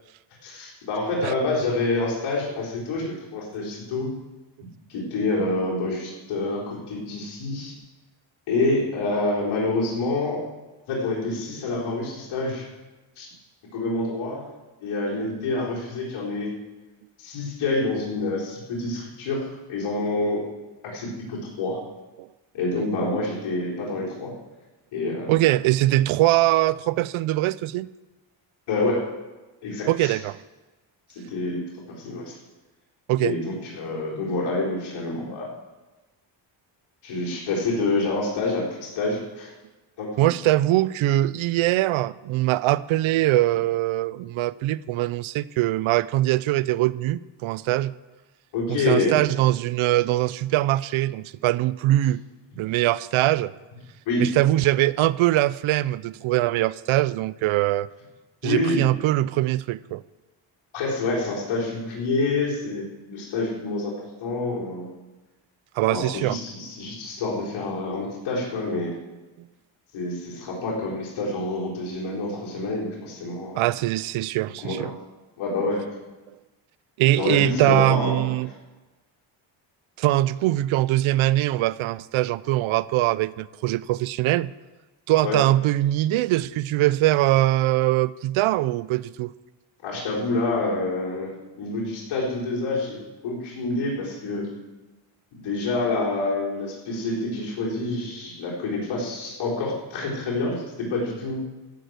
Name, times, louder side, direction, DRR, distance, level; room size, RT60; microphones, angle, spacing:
voice 1, 0.4-4.1 4.9-7.7 8.5-10.4 10.9-12.7 13.2-13.3 13.7-14.4 14.8-16.5 17.2-20.4 20.8-21.8 22.5-24.3 24.9-25.3 28.7-29.1 29.6-30.2 31.1-32.4 33.2-35.5 37.0-39.5 40.0-40.3 48.5-49.2 54.1-54.2 58.4-58.8 60.7-64.9 65.9-69.0 69.9-73.6 74.6-74.9 75.4-75.8 77.2-78.2 85.2-85.4 89.8-94.5 95.3-101.4, left 2 dB, 85° left, -5 dB, 4.2 m, -27 dB
voice 2, 25.3-27.9 29.9-30.4 33.1-33.3 40.2-47.9 48.7-52.2 52.6-53.5 54.2-57.9 58.4-60.0 65.8-66.4 69.4-69.5 73.6-74.9 77.0-78.5 80.0-84.5 85.1-89.3, right 15 dB, 80° right, 19 dB, 0.6 m, -22 dB
15.0 x 6.4 x 7.8 m, 1.2 s
cardioid pair, 85°, 48 cm